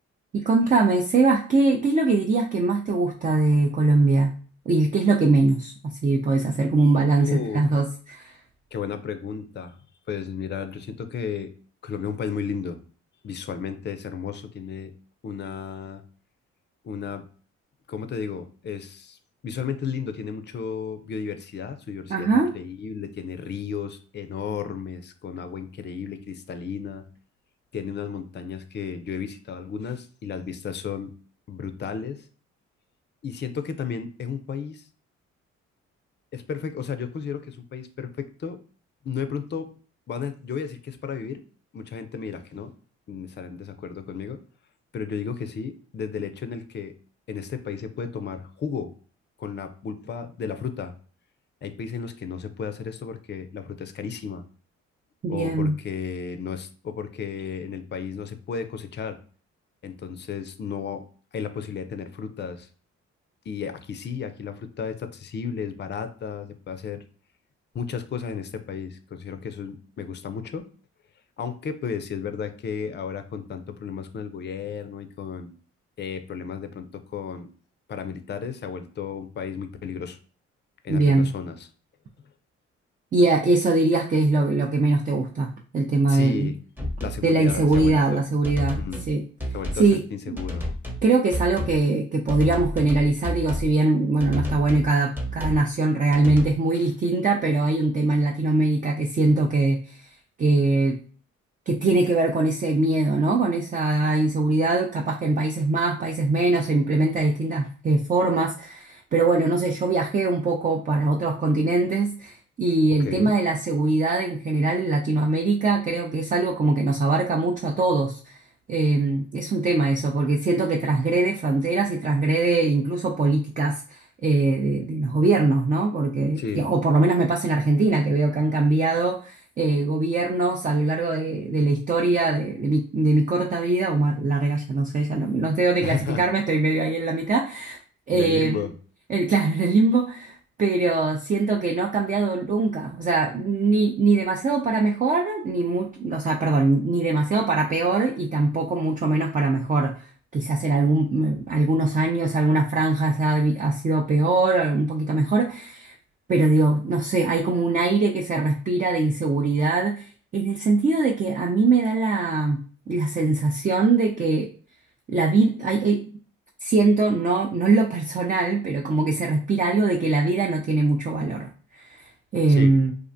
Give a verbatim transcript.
Y contame, Sebas, ¿qué, qué es lo que dirías que más te gusta de Colombia? ¿Y qué es lo que menos? Así podés hacer como un balance entre Uh, las dos. qué buena pregunta. Pues mira, yo siento que Colombia es un país muy lindo. Visualmente es hermoso, tiene una, una, ¿cómo te digo? Es, visualmente es lindo, tiene mucho biodiversidad, su diversidad es Ajá. increíble, tiene ríos enormes con agua increíble, cristalina, tiene unas montañas que yo he visitado algunas y las vistas son brutales. Y siento que también es un país es perfecto, o sea, yo considero que es un país perfecto. No de pronto, van a- yo voy a decir que es para vivir. Mucha gente me dirá que no, me estarán en desacuerdo conmigo, pero yo digo que sí, desde el hecho en el que en este país se puede tomar jugo con la pulpa de la fruta. Hay países en los que no se puede hacer esto porque la fruta es carísima o Bien. porque no es, o porque en el país no se puede cosechar. Entonces no hay la posibilidad de tener frutas. Y aquí sí, aquí la fruta es accesible, es barata, se puede hacer muchas cosas en este país. Considero que eso es- me gusta mucho. Aunque pues sí es verdad que ahora con tantos problemas con el gobierno y con eh, problemas de pronto con paramilitares, se ha vuelto un país muy peligroso en algunas Bien. zonas. Y a- eso dirías que es lo, lo que menos te gusta, el tema del- Sí, la de la seguridad se ha inseguridad, la vuelto, seguridad, ujú, sí. se ha vuelto bastante Sí, inseguro. creo que es algo que, que podríamos generalizar, digo, si bien, bueno, no está bueno y cada, cada nación realmente es muy distinta, pero hay un tema en Latinoamérica que siento que, que, que tiene que ver con ese miedo, ¿no? Con esa inseguridad, capaz que en países más, países menos, se implementa de distintas eh, formas, pero bueno, no sé, yo viajé un poco para otros continentes. Y Ok, el tema de la seguridad en general en Latinoamérica creo que es algo como que nos abarca mucho a todos. Eh, es un tema eso, porque siento que transgrede fronteras y transgrede incluso políticas eh, de, de los gobiernos, ¿no? Porque, que- o sí, por lo menos me pasa en Argentina, que veo que han cambiado eh, gobiernos a lo largo de, de la historia de, de mi, de mi corta vida, o más larga, ya no sé, ya no, no sé dónde clasificarme, estoy medio ahí en la mitad. en el Eh, limbo. el, claro, en el limbo, pero siento que no ha cambiado nunca. O sea, ni, ni demasiado para mejor, ni mucho, o sea, perdón, ni demasiado para peor y tampoco mucho menos para mejor. Quizás en algún, algunos años, algunas franjas ha, ha sido peor, un poquito mejor, pero digo, no sé, hay como un aire que se respira de inseguridad, en el sentido de que a mí me da la, la sensación de que la vida, siento, no, no en lo personal, pero como que se respira algo de que la vida no tiene mucho valor. Sí, Em,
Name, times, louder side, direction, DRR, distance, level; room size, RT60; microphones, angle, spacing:
voice 1, 0.3-4.3 4.7-8.4 22.1-22.5 55.2-55.8 80.9-81.3 83.1-86.5 87.2-88.8 89.1-89.2 89.8-90.0 90.3-90.4 91.0-100.0 100.4-101.0 101.7-118.4 118.7-137.8 138.1-138.6 139.1-149.9 150.3-155.9 156.3-162.6 162.9-164.5 165.1-166.0 166.6-172.9, right 3 dB, 30° right, 1 dB, 0.4 m, -22 dB
voice 2, 7.2-7.7 8.7-9.8 10.1-11.5 11.8-12.8 13.2-14.9 15.2-16.0 16.8-17.3 17.9-19.2 19.4-27.1 27.7-31.1 31.5-32.3 33.2-34.9 36.3-38.6 39.0-39.7 40.1-41.4 41.7-42.7 43.1-44.4 44.9-46.9 47.3-48.9 49.4-50.9 51.6-54.4 55.3-59.2 59.8-61.0 61.3-62.7 63.5-67.0 67.7-70.7 71.4-75.6 76.0-77.5 77.9-80.2 80.8-81.7 86.1-86.6 87.0-88.2 88.8-89.1 89.5-90.7 96.7-96.9 113.0-113.4 126.4-126.7 135.8-136.2 138.1-138.7 172.5-172.7, left 6 dB, 40° left, 8 dB, 0.4 m, -33 dB
sound 1, 86.8-87.2 87.5-88.0 88.4-89.1 89.4-89.9 90.4-91.0 91.3-91.8 92.3-93.7 94.2-94.9 95.2-95.6 96.1-96.5, left 1 dB, 5° right, 0.7 m, -30 dB
2.5 x 2.1 x 2.5 m, 0.41 s
supercardioid pair, 60°, 29 cm